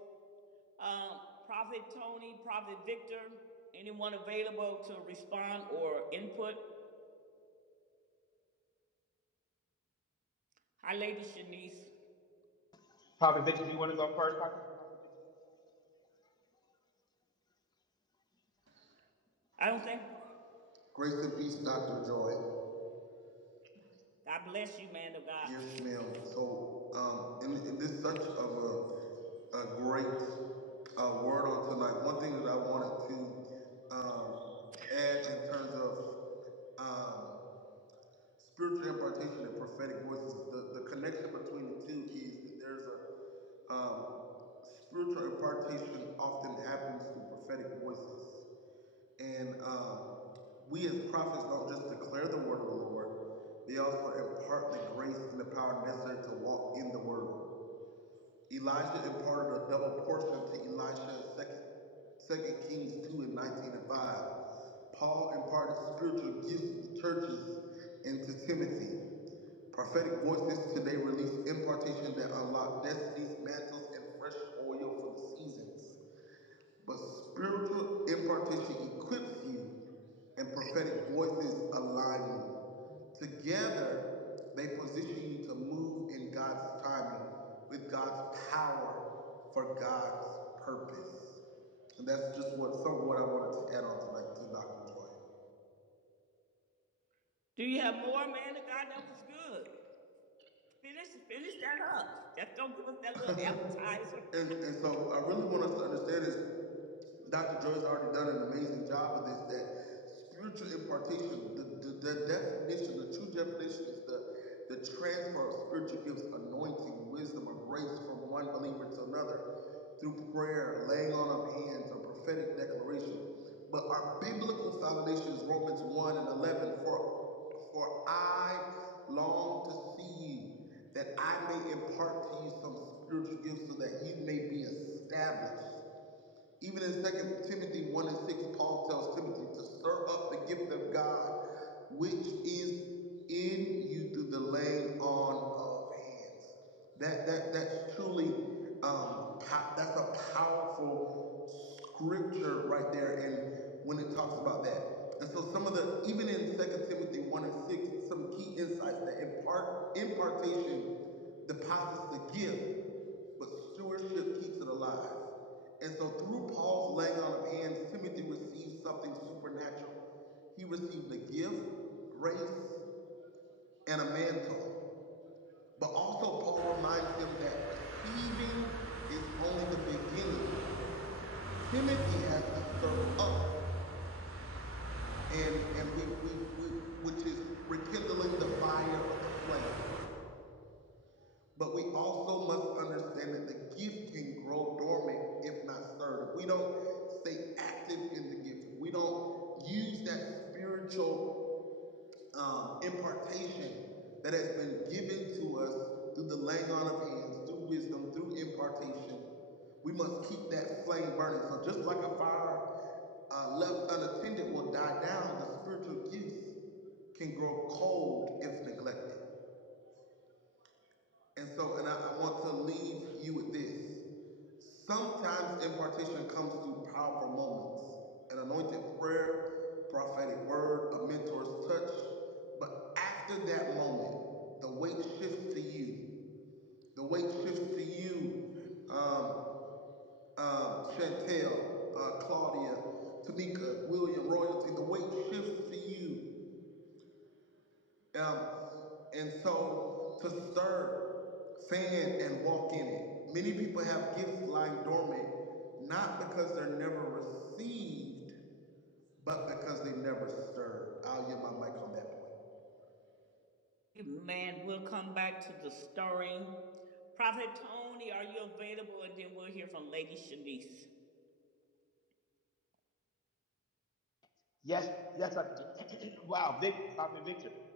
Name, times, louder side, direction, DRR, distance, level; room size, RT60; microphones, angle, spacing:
voice 1, 0.8-1.2 1.5-3.4 3.7-6.6 10.8-11.8 19.6-20.1 24.3-25.8 34.7-35.0 80.6-80.7 97.6-99.7 100.8-102.1 102.4-104.2 263.9-266.5 267.2-270.9, right 4 dB, 35° right, 11 dB, 1.1 m, -40 dB
voice 2, 13.2-14.5 14.8-14.9 274.6-277.5, left 2 dB, 20° left, 10 dB, 1.1 m, -35 dB
voice 3, 20.9-22.4 25.4-26.6 26.9-28.8 29.5-33.3 33.9-34.4 34.9-36.1 36.8-37.3 38.6-43.0 43.7-44.0 44.6-48.3 49.2-50.0 50.6-53.1 53.7-57.3 58.5-61.6 62.2-69.0 69.7-75.9 76.9-79.7 80.3-82.5 82.9-84.1 84.5-87.2 87.7-89.0 89.5-91.4 91.9-95.1 103.1-103.6 104.3-106.4 107.2-119.4 120.0-123.2 123.7-127.0 127.7-130.5 130.9-135.8 136.6-142.8 143.3-146.5 147.0-148.4 148.8-151.1 151.5-154.9 155.2-160.9 161.4-162.6 163.4-165.2 165.8-169.9 170.6-171.6 172.1-172.7 173.9-174.7 175.8-178.7 179.1-180.6 181.6-183.5 185.3-189.8 191.6-199.2 199.6-201.3 202.3-203.8 204.2-205.9 206.1-209.3 209.8-212.7 213.3-216.3 217.1-219.0 221.4-224.0 224.6-227.9 228.3-229.4 229.9-232.1 232.6-234.1 234.6-236.0 237.0-238.4 238.9-239.4 240.4-242.9 243.2-246.2 248.1-248.6 249.1-251.0 251.6-253.0 253.3-255.3 255.8-258.1 259.2-262.3, right 1 dB, 55° right, 4 dB, 2.8 m, -37 dB
sound 1, 176.6-190.1, right 1 dB, 85° right, 2.8 m, -41 dB
20.0 x 14.0 x 9.2 m, 2.7 s
head